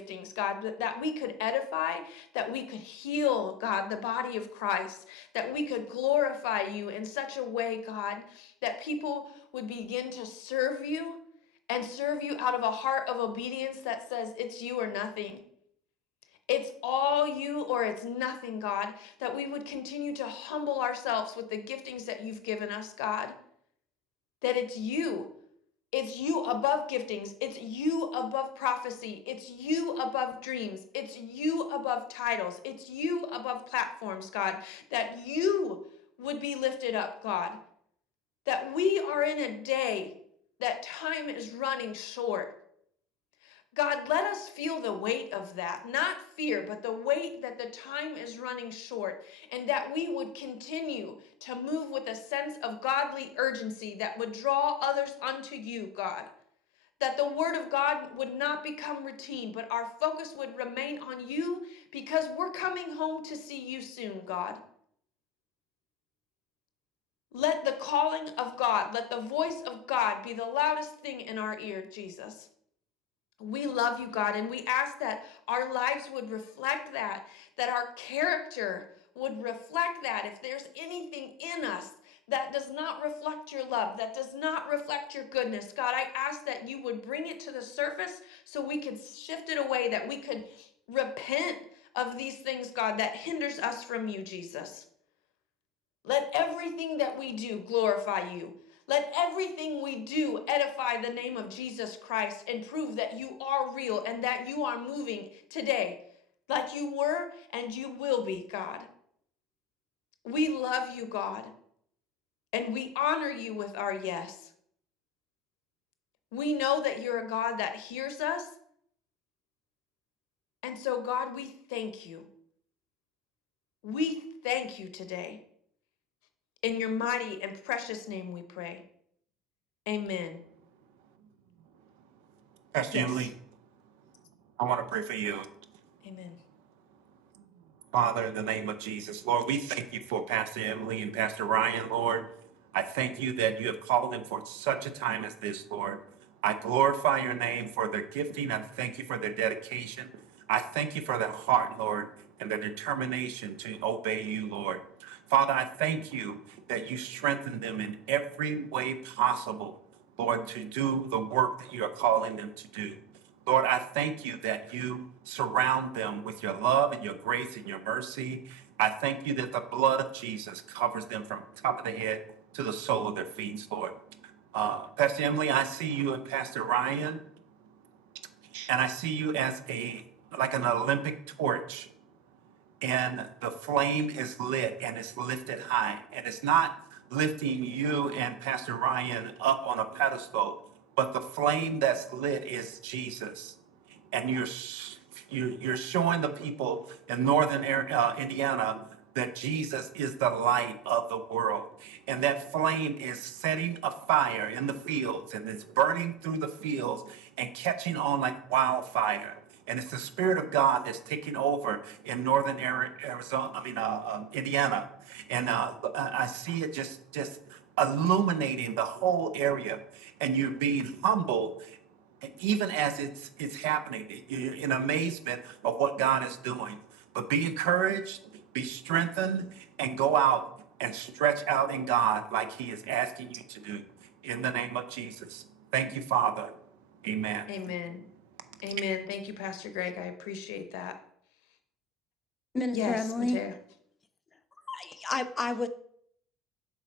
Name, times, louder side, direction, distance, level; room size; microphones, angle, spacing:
voice 1, 0.0-11.2 11.7-15.4 16.5-23.3 24.4-25.3 25.9-35.8 36.2-37.6 38.5-40.1 40.6-42.5 43.4-51.1 51.4-56.2 57.0-64.6 67.3-72.4 73.4-78.8 79.2-91.6 91.9-94.8 96.0-98.5 98.9-105.9 106.5-108.9 110.2-111.5 112.5-114.4 116.3-118.5 120.6-122.3 123.8-125.4 126.6-128.8 129.9-130.4 132.9-133.1 136.0-136.4 237.5-238.0 238.6-240.9 242.7-243.5, left 8 dB, 85° left, 0.6 m, -32 dB
voice 2, 132.7-133.3 134.6-135.5 137.9-142.3 142.7-146.0 146.4-150.1 150.5-152.1 152.4-156.4 156.7-159.8 160.2-163.0 163.5-172.2 172.5-173.9 174.2-177.2 178.5-180.0 180.3-181.9 182.8-190.5 191.0-193.5 194.1-198.9 199.1-209.3 209.7-221.8 222.2-226.8 227.1-228.2 228.5-230.5 230.8-233.8 234.2-235.4 235.7-236.6 237.0-237.5, right 8 dB, 85° right, 0.4 m, -29 dB
voice 3, 242.5-243.4 244.7-245.7, left 2 dB, 25° left, 0.6 m, -31 dB
5.8 x 4.2 x 4.0 m
supercardioid pair, 80°, 0 cm